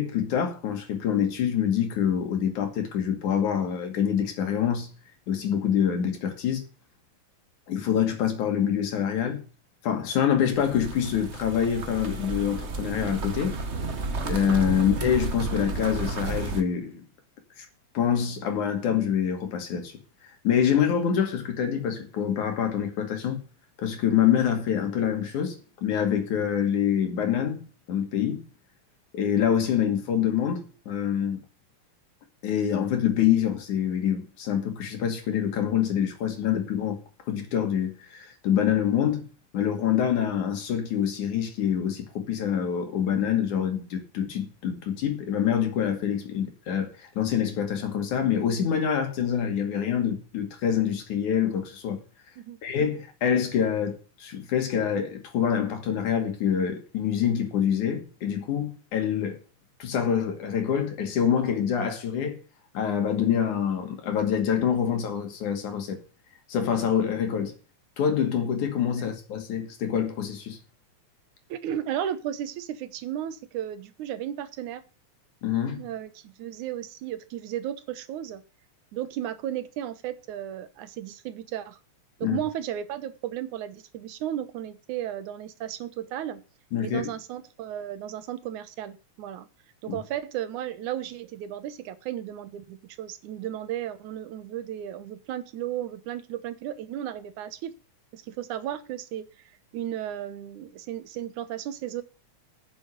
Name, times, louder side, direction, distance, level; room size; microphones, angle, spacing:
voice 1, 0.0-4.9 5.3-6.6 7.7-9.4 9.8-13.5 14.3-17.0 17.6-17.7 18.0-19.9 20.4-23.4 23.8-27.6 27.9-28.4 29.1-31.4 32.4-37.0 37.3-39.3 39.5-52.0 52.6-59.4 59.8-62.4 62.7-66.0 66.5-67.5 68.0-70.6 75.4-75.8 82.2-82.4 86.7-87.1 89.9-90.0, left 8 dB, 85° left, 3.8 m, -26 dB
sound 1, 10.5-16.6, right 3 dB, 65° right, 0.6 m, -32 dB
voice 2, 71.5-74.8 75.8-78.4 78.9-81.8 82.2-86.4 86.8-89.5 89.8-97.7 98.1-99.3 99.7-102.0, right 11 dB, 85° right, 2.5 m, -34 dB
9.4 x 7.2 x 8.0 m
omnidirectional pair, 3.3 m